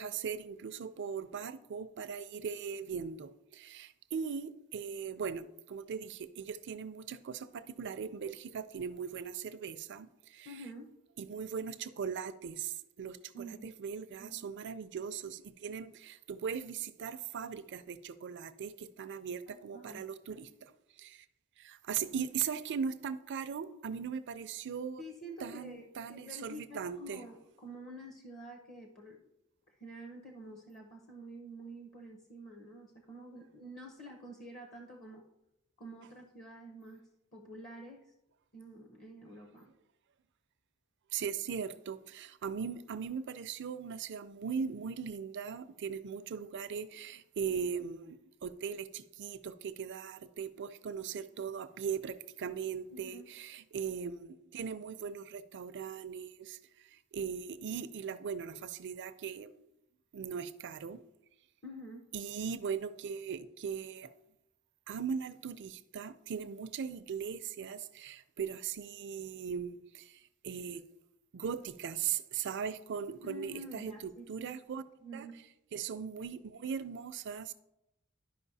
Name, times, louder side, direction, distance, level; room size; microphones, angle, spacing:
voice 1, 0.0-10.5 11.2-21.3 21.6-25.0 25.4-27.2 41.1-59.5 60.1-61.0 62.1-64.1 64.9-70.8 71.3-74.8 75.1-75.3 75.7-77.5, right 7 dB, 55° right, 0.4 m, -39 dB
voice 2, 10.4-11.0 13.3-13.7 14.2-14.4 19.5-20.0 25.0-29.2 29.7-35.3 35.8-38.1 38.5-39.7 52.9-53.3 61.6-62.1 73.2-74.5 75.0-75.4, right 1 dB, 35° left, 0.7 m, -48 dB
11.5 x 5.2 x 2.7 m
head